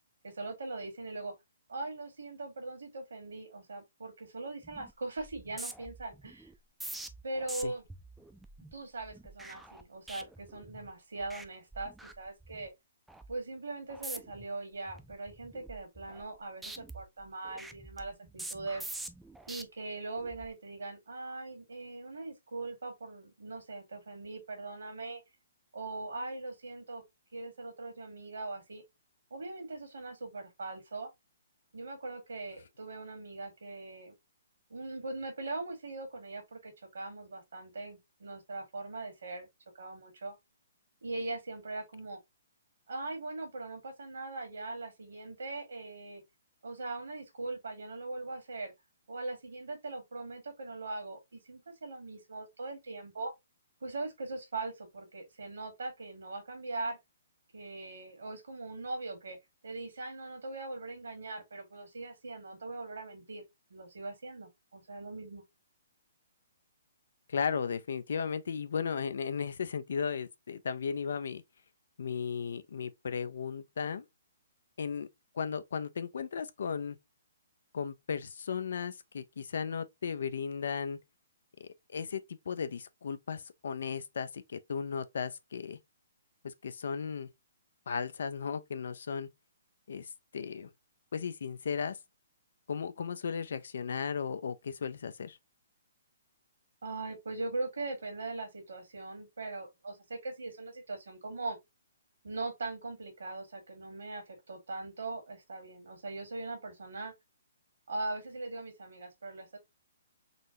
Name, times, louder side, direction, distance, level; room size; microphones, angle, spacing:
voice 1, 0.2-1.3 1.7-6.5 7.2-7.8 8.7-12.7 13.3-18.8 19.5-25.2 25.7-27.0 27.3-28.8 29.3-31.1 31.7-34.1 34.7-39.5 39.7-40.3 41.0-42.2 42.9-46.2 46.6-48.7 49.1-53.3 53.8-57.0 57.5-59.4 59.6-63.4 63.7-65.4 96.8-101.6 102.2-107.1 107.9-109.6, right 2 dB, 75° right, 1.4 m, -40 dB
sound 1, 4.6-4.9 5.2-10.9 11.2-11.5 11.7-12.7 13.1-13.4 13.9-14.5 14.9-16.4 16.6-19.6 20.2-20.5, right 2 dB, 5° right, 0.4 m, -46 dB
voice 2, 67.3-71.4 72.0-74.1 74.8-75.1 75.3-77.0 77.7-81.0 81.6-82.2 82.5-85.8 86.4-87.3 87.9-89.3 89.9-90.7 91.1-92.0 92.7-95.4, left 6 dB, 70° left, 0.4 m, -35 dB
3.8 x 2.0 x 2.7 m
hypercardioid pair, 135°, 0 cm